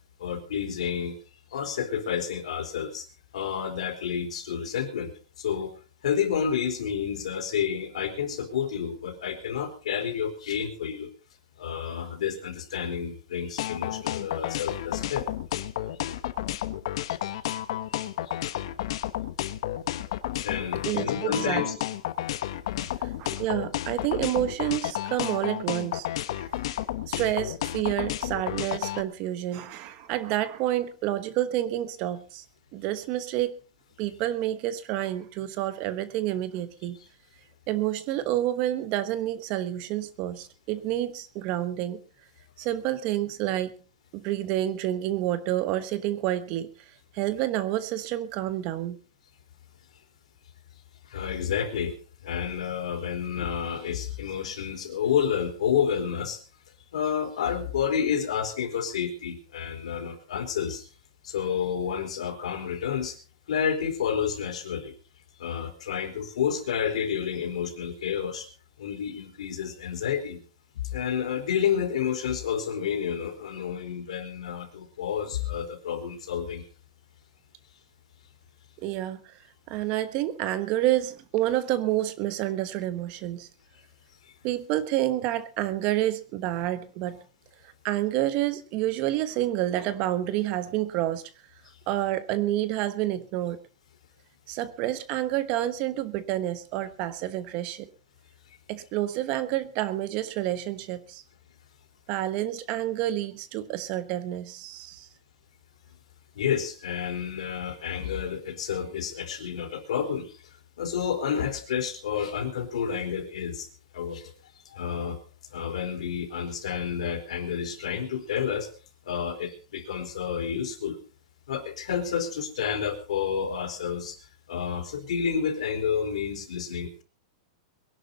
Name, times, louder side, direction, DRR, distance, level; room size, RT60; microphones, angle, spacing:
voice 1, 0.2-1.2 1.5-3.0 3.3-5.8 6.0-11.1 11.6-15.2 20.4-21.7 22.8-23.0 51.1-52.0 52.2-56.4 56.9-60.9 61.2-63.2 63.5-65.0 65.4-68.5 68.8-70.4 70.8-76.6 91.7-91.8 106.4-110.4 110.8-113.7 113.9-114.3 114.7-115.2 115.5-118.7 119.1-121.0 121.5-124.2 124.5-127.0, left 8 dB, 80° left, 5 dB, 4.1 m, -30 dB
sound 1, 13.6-29.0, left 13 dB, 55° left, 1.1 m, -31 dB
voice 2, 20.9-21.6 23.0-26.1 26.3-26.8 27.0-32.4 32.7-33.5 34.0-37.0 37.7-42.0 42.6-43.7 44.1-46.7 47.1-49.0 78.8-79.2 79.7-83.5 84.4-87.2 87.8-91.2 91.9-93.6 94.5-97.9 98.7-101.2 102.1-105.1, right 14 dB, 35° right, 14 dB, 1.1 m, -29 dB
22.5 x 11.0 x 4.0 m, 0.36 s
supercardioid pair, 165°, 3 cm